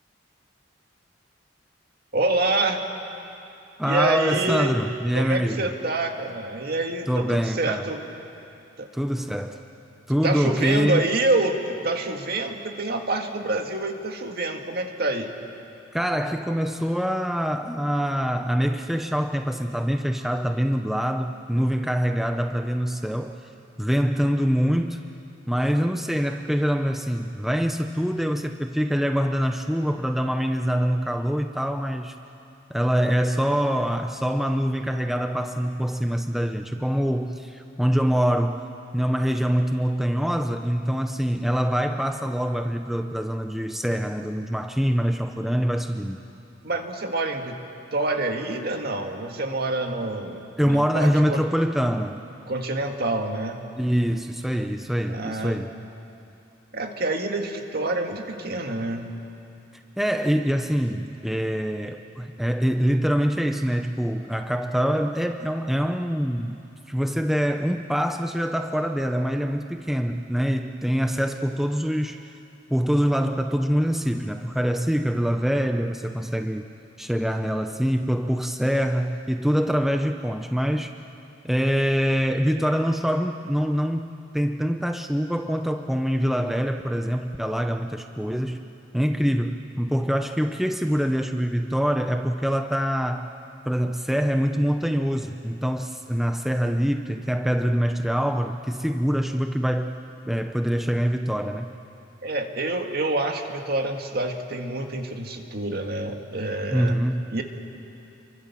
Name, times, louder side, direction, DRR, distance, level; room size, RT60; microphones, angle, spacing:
voice 1, 2.1-2.9 3.8-4.8 5.1-8.0 8.8-8.9 10.2-15.3 46.6-47.6 47.9-51.4 52.5-53.6 55.1-55.6 56.7-59.1 102.2-107.0 107.3-107.4, right 2 dB, 55° right, 4 dB, 2.0 m, -27 dB
voice 2, 3.8-5.7 7.1-7.9 8.9-9.6 10.1-11.1 15.9-23.4 23.8-25.1 25.5-32.2 32.7-38.6 38.9-46.2 50.6-52.2 53.8-55.8 60.0-66.6 66.9-72.2 72.7-76.7 77.0-80.9 81.4-88.6 88.9-93.3 93.7-99.9 100.3-101.8 106.7-107.3, equal, ahead, 6 dB, 0.6 m, -24 dB
29.5 x 23.5 x 7.3 m, 2.8 s
head